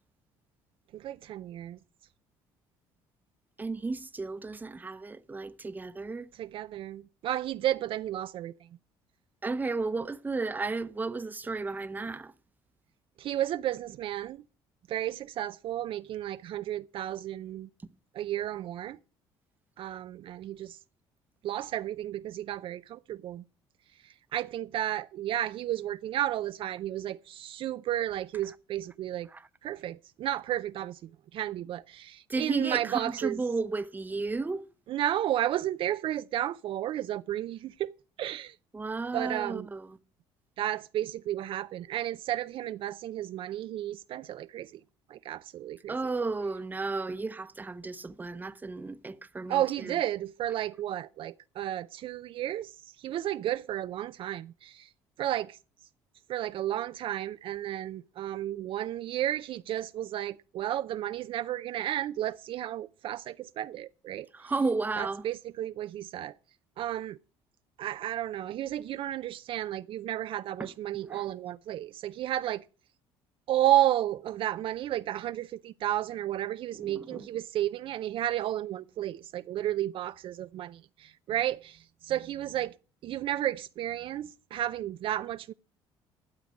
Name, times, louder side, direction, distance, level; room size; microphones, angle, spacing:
voice 1, 0.9-1.8 6.3-8.7 13.2-14.4 14.9-17.7 18.1-19.0 19.8-20.8 21.4-23.4 24.0-29.3 29.6-33.4 34.9-37.9 38.2-38.6 39.1-39.7 40.6-44.8 45.1-46.0 49.5-54.9 55.2-55.6 56.3-64.5 65.0-66.4 66.8-67.2 67.8-72.6 73.5-82.8 83.0-85.5, right 12 dB, 55° right, 0.5 m, -32 dB
voice 2, 3.6-6.3 9.4-12.3 17.8-17.9 29.3-29.5 32.3-34.7 38.7-40.0 45.9-49.9 64.3-65.2 70.6-70.7 71.1-71.2 76.7-77.3, right 3 dB, 15° right, 0.8 m, -33 dB
12.5 x 7.5 x 6.3 m
cardioid pair, 105°, 10 cm